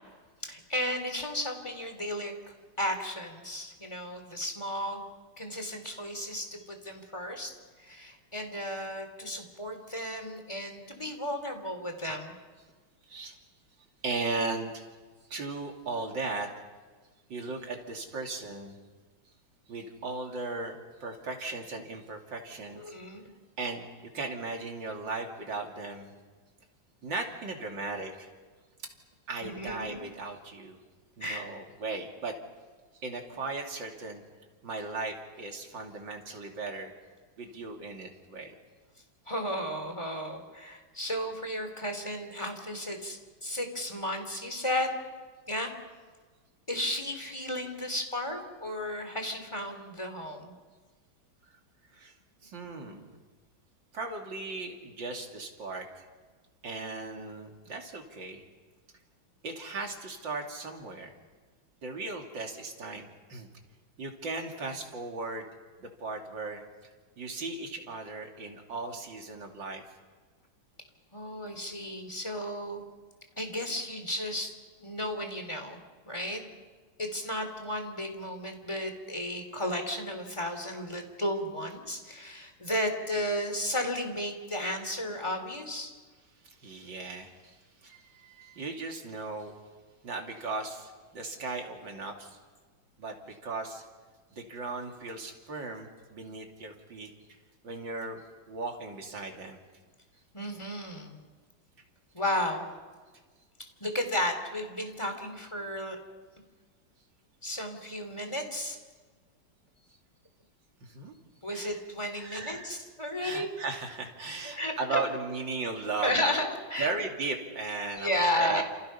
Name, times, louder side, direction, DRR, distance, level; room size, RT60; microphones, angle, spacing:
voice 1, 0.4-5.0 5.4-7.5 7.8-12.4 22.7-23.2 29.4-30.1 31.2-31.5 39.3-44.9 45.5-45.7 46.7-50.5 71.1-72.8 73.4-74.5 74.8-76.4 77.0-85.9 100.3-101.2 102.1-102.7 103.8-106.0 107.4-108.8 111.4-113.5 114.4-115.0 116.0-116.9 117.9-118.6, left 1 dB, 15° left, 5 dB, 3.2 m, -33 dB
voice 2, 14.0-14.8 15.3-16.5 17.3-18.8 19.7-20.8 21.0-22.8 23.6-23.9 24.1-26.1 27.0-28.3 29.3-30.8 31.2-32.3 33.0-34.2 34.6-36.9 37.4-38.5 51.9-52.1 52.4-53.2 53.9-56.0 56.6-58.4 59.4-61.1 61.8-63.5 64.0-65.5 65.8-66.6 67.2-69.8 86.6-87.6 87.8-89.6 90.0-92.4 93.0-93.8 94.3-97.1 97.6-98.2 98.5-99.6 110.8-111.1 111.5-111.8 112.2-112.8 113.2-116.1 116.8-118.6, right 3 dB, 60° right, 2 dB, 3.4 m, -37 dB
29.5 x 28.5 x 5.7 m, 1.4 s
omnidirectional pair, 2.2 m